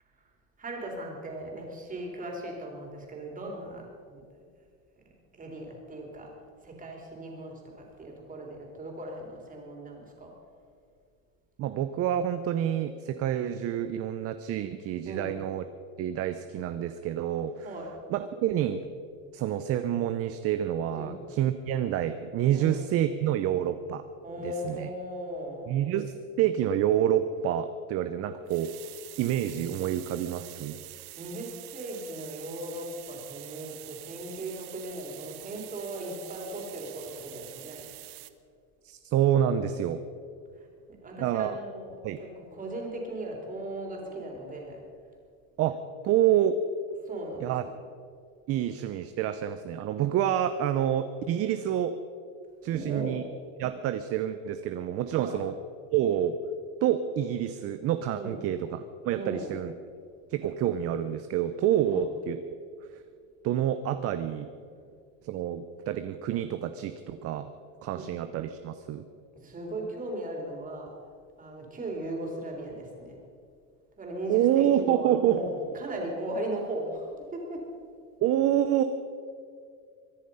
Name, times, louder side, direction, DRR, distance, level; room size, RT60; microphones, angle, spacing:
voice 1, 0.6-4.2 5.3-6.3 6.6-10.3 15.1-15.3 17.6-17.9 20.9-21.2 22.5-22.8 24.2-25.8 31.2-37.8 40.6-40.7 41.0-44.8 47.0-47.5 52.7-53.2 55.1-55.4 58.1-58.4 59.1-59.5 61.9-62.1 67.9-68.0 69.4-70.9 71.4-73.2 74.0-77.7, right 1 dB, 20° right, 0 dB, 3.7 m, -38 dB
voice 2, 11.6-15.6 16.0-17.7 18.1-18.9 19.3-24.0 24.4-24.9 25.7-28.7 29.2-30.8 38.8-40.0 41.2-41.6 42.0-42.2 45.6-45.8 46.0-46.6 47.4-47.6 48.5-52.0 52.6-53.2 53.6-55.5 55.9-56.4 56.8-59.7 60.3-62.4 62.9-63.0 63.4-64.5 65.2-67.5 67.8-69.0 74.3-75.4 78.2-78.8, right 10 dB, 40° right, 10 dB, 0.7 m, -28 dB
sound 1, 28.5-38.3, right 18 dB, 55° right, 1.0 m, -46 dB
23.5 x 10.0 x 5.6 m, 2.2 s
supercardioid pair, 145°, 39 cm